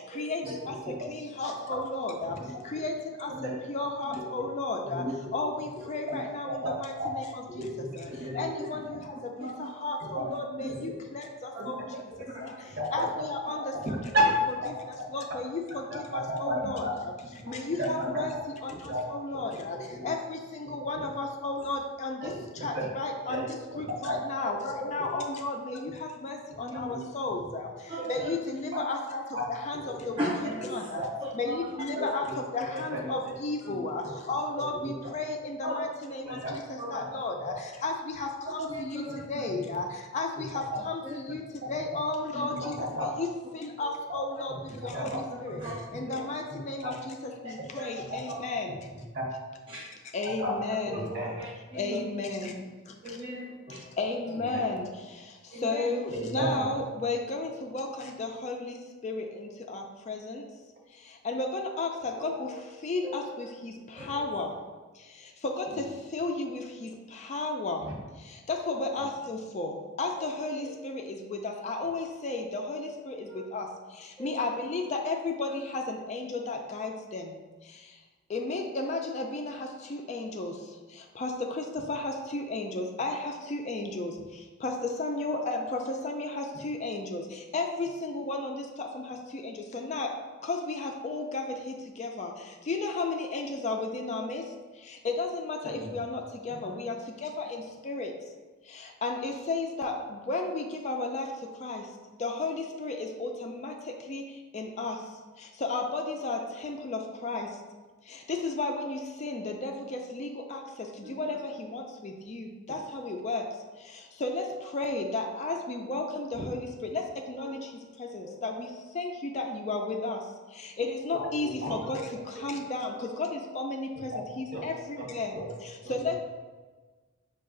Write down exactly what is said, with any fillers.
Create in us a clean heart, O Lord. Create in us a pure heart, O Lord. Oh, we pray right now in the mighty name of Jesus. Anyone who has a bitter heart, O Lord, may you cleanse us, O Jesus. As we are on the subject of forgiveness, Lord, may you forgive us, O Lord. May you have mercy on us, O Lord. Every single one of us, O Lord, on this chat, right, on this group right now, right now, O Lord, may you have mercy on our souls. May you deliver us out of the hands of the wicked one. May you deliver out of the hands of evil. Oh Lord, we pray in the mighty name of Jesus that, Lord, as we have come to you today, as we have come to you today, oh Lord Jesus, may you fill us, oh Lord, with your Holy Spirit. In the mighty name of Jesus we pray. Amen. Amen. Amen. Amen. So now we're going to welcome the Holy Spirit into our presence, and we're going to ask that God will fill us with his power. For God to fill you with his power. That's what we're asking for. As the Holy Spirit is with us, I always say the Holy Spirit is with us. Me, I believe that everybody has an angel that guides them. Imagine Abina has two angels. Pastor Christopher has two angels. I have two angels. Pastor Samuel and Prophet Samuel has two angels. Every single one on this platform has two angels. So now, because we have all gathered here together, do you know how many angels are within our midst? It doesn't matter if we are not together. We are together in spirit. And it says that when we give our life to Christ, the Holy Spirit is automatically in us. So our bodies are a temple of Christ. This is why when you sin, the devil gets legal access to do whatever he wants with you. That's how it works. So let's pray that as we welcome the Holy Spirit, let's acknowledge his presence, that we thank you that you are with us. It is not easy for God to come down because God is omnipresent. He's everywhere. So let's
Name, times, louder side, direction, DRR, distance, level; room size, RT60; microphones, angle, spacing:
voice 1, 1.1-2.3 2.7-2.9 3.2-3.3 3.7-5.0 5.3-7.4 8.3-9.0 9.6-10.9 11.1-11.8 12.4-12.5 12.9-13.6 15.1-15.6 16.1-16.9 17.5-18.3 18.6-18.7 19.1-19.8 20.0-22.3 22.6-23.4 23.8-25.9 26.2-27.7 28.1-29.2 29.5-30.2 30.4-31.0 31.4-32.3 32.5-34.0 34.3-36.6 36.9-37.5 37.8-39.0 39.3-39.8 40.1-41.0 41.3-41.4 41.7-42.7 43.2-43.3 43.5-44.5 44.8-45.6 45.9-47.1 47.7-48.7 50.1-51.1 51.8-52.6 54.0-54.9 55.6-57.9 58.2-58.7 59.0-60.4 61.3-62.5 62.8-63.7 64.1-64.5 65.6-65.7 66.1-66.9 67.3-67.8 68.5-71.0 71.3-73.2 73.5-73.7 74.2-77.2 78.3-79.5 79.9-80.5 81.2-81.3 81.9-83.1 83.5-84.1 84.6-84.7 85.0-85.8 86.0-87.2 87.5-89.0 89.4-90.1 90.5-91.4 92.0-92.3 92.7-94.4 95.0-96.9 97.2-97.6 97.9-98.1 99.0-99.9 100.3-101.3 101.6-101.8 102.2-102.9 103.2-103.7 104.1-104.2 104.5-104.9 105.6-107.5 108.3-110.6 111.1-111.4 111.7-113.4 114.2-114.4 114.7-116.7 116.9-117.0 117.3-117.6 118.1-118.7 119.0-120.2 120.8-122.0 122.4-124.1 124.4-125.3 125.9-126.2, left 3 dB, 35° left, 3 dB, 0.3 m, -33 dB
voice 2, 4.2-4.5 4.8-5.1 6.1-6.2 6.5-6.7 7.0-7.1 7.5-8.0 8.2-8.6 10.1-10.3 10.7-10.8 11.8-11.9 12.1-12.2 12.7-13.1 13.7-13.8 14.1-14.3 15.0-15.1 15.9-16.9 17.8-18.2 18.8-19.0 20.0-20.1 20.6-21.0 22.2-22.3 22.6-22.9 23.3-23.4 23.7-24.2 24.8-24.9 26.9-27.0 27.2-27.4 28.0-28.1 28.7-28.8 29.3-29.4 29.9-30.0 31.0-31.1 32.0-32.4 32.7-33.1 33.7-34.1 34.7-34.9 36.2-36.5 37.4-37.5 39.1-39.3 40.4-40.5 40.7-40.8 42.5-43.1 44.5-45.2 45.5-45.7 46.1-46.2 46.8-46.9 48.1-48.2 48.9-49.3 50.4-50.5 50.9-51.3 54.5-54.6 56.1-56.7 65.7-65.8 67.8-67.9 95.6-95.9 116.3-116.4 121.4-122.0 124.5-124.6 125.0-125.1 125.3-125.5 125.8-125.9, equal, 50° right, -3 dB, 1.0 m, -33 dB
voice 3, 26.6-26.9 27.9-28.3 30.2-31.6 31.9-32.1 35.6-35.7 36.3-36.4 36.8-37.2 38.6-39.2 41.0-41.1 42.4-42.5 43.8-43.9 44.4-44.5 45.6-45.7 46.1-46.2 47.4-47.9 48.3-48.4 49.7-49.8 51.3-52.0 53.0-53.9 55.5-56.0 62.1-62.5 63.0-63.3 64.0-64.3 70.2-70.3 70.6-70.7 73.3-73.4 74.2-74.4 111.0-111.1 117.4-117.5 118.2-118.3 121.9-122.0, equal, 25° right, -6 dB, 0.5 m, -37 dB
5.0 x 2.3 x 3.7 m, 1.3 s
head